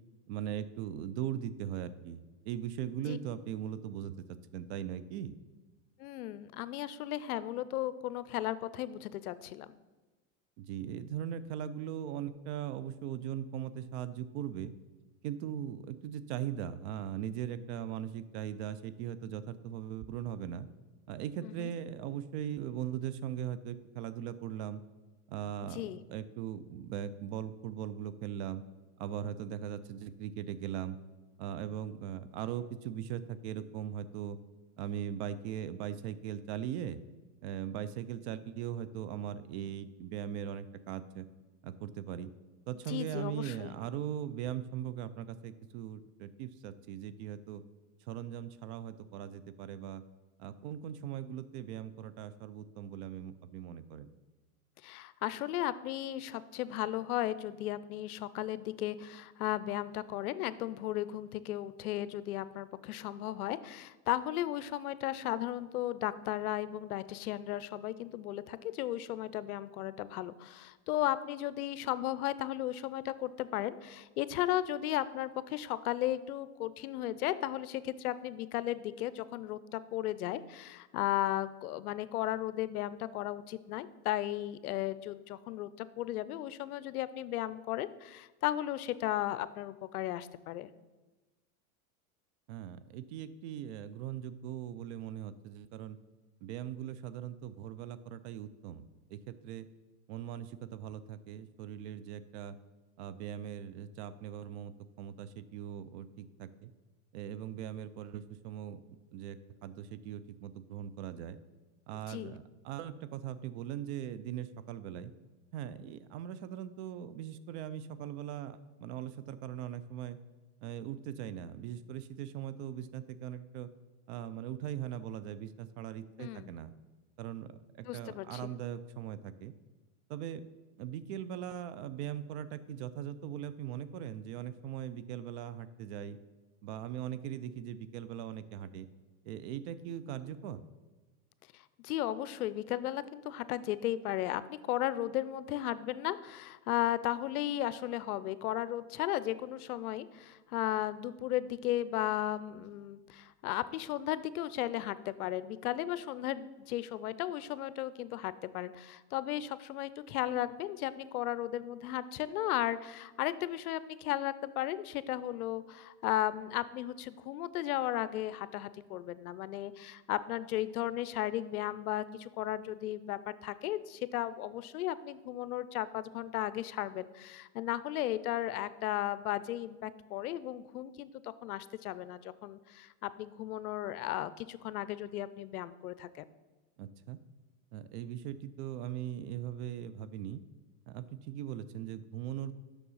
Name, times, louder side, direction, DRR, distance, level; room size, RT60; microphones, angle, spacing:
voice 1, 0.3-2.2 2.4-4.1 4.5-5.3 10.6-14.7 15.2-20.7 21.1-24.8 25.3-28.6 29.0-31.0 31.4-34.4 34.8-37.0 37.4-41.3 41.6-42.3 42.7-47.6 48.1-50.0 50.4-54.1 92.5-96.0 96.4-99.7 100.1-102.6 103.0-106.7 107.1-108.8 109.1-111.4 111.9-115.1 115.5-120.2 120.6-123.7 124.1-126.7 127.2-129.5 130.1-130.4 130.8-136.2 136.6-138.9 139.3-140.6 186.8-187.2 187.7-190.4 190.9-192.5, right 10 dB, 50° right, 15 dB, 0.5 m, -40 dB
voice 2, 6.0-9.7 21.4-21.7 25.7-26.0 42.9-43.7 54.8-90.7 111.9-112.3 126.2-126.5 127.9-128.5 141.5-186.2, left 14 dB, 75° left, 16 dB, 0.6 m, -35 dB
6.8 x 6.0 x 5.5 m, 1.2 s
supercardioid pair, 140°, 44 cm